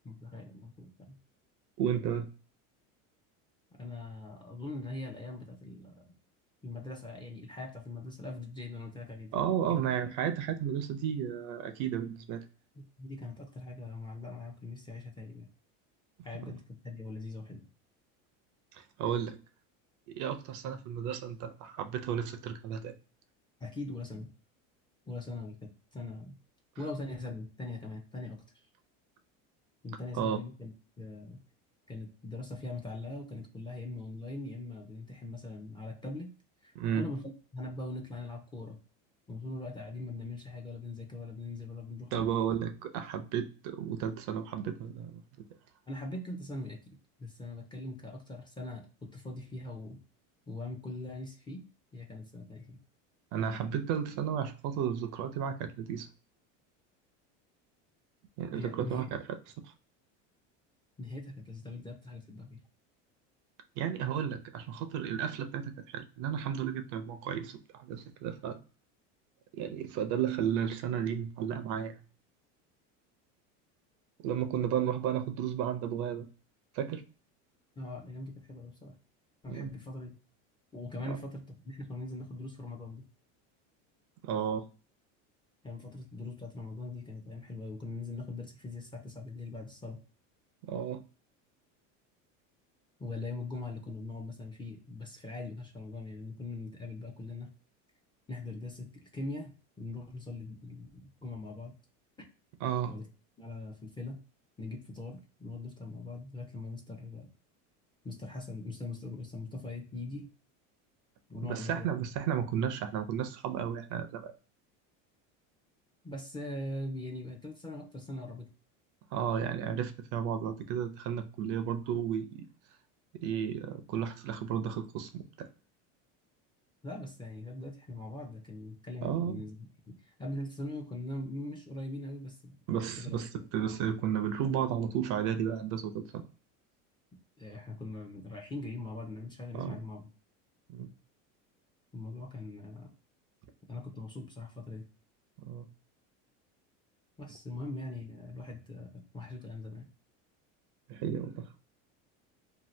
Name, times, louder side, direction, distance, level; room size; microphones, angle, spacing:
voice 1, 0.0-1.2 3.7-6.1 6.6-9.4 9.7-10.1 12.8-15.5 16.2-17.7 20.6-20.8 23.6-24.3 25.1-26.4 26.8-28.4 29.8-30.7 31.0-31.4 31.9-36.3 36.6-38.8 39.3-42.6 45.9-50.0 50.5-51.7 51.9-52.8 58.5-59.0 61.0-62.6 77.8-78.9 79.4-80.2 80.7-83.0 85.6-90.0 93.0-97.5 98.3-101.7 102.2-102.3 102.9-103.1 103.4-104.2 104.6-107.3 108.0-110.3 111.3-111.9 116.0-118.5 126.8-133.2 137.4-140.1 141.9-142.9 143.7-144.8 147.2-149.9, left 2 dB, 10° left, 0.5 m, -41 dB
voice 2, 1.8-2.3 9.3-12.4 18.7-19.4 20.1-22.9 30.1-30.4 36.8-37.1 42.1-45.5 53.3-56.1 58.4-59.4 59.6-59.7 63.8-68.6 69.5-71.9 74.2-76.3 76.7-77.0 79.5-79.7 81.1-81.2 84.2-84.7 90.6-91.0 102.6-102.9 111.4-114.3 119.1-122.5 123.2-125.5 129.0-129.4 132.7-136.3 139.5-139.8 140.7-140.9 145.4-145.7 150.9-151.5, right 9 dB, 55° right, 0.5 m, -33 dB
2.8 x 2.2 x 3.1 m
supercardioid pair, 115°, 38 cm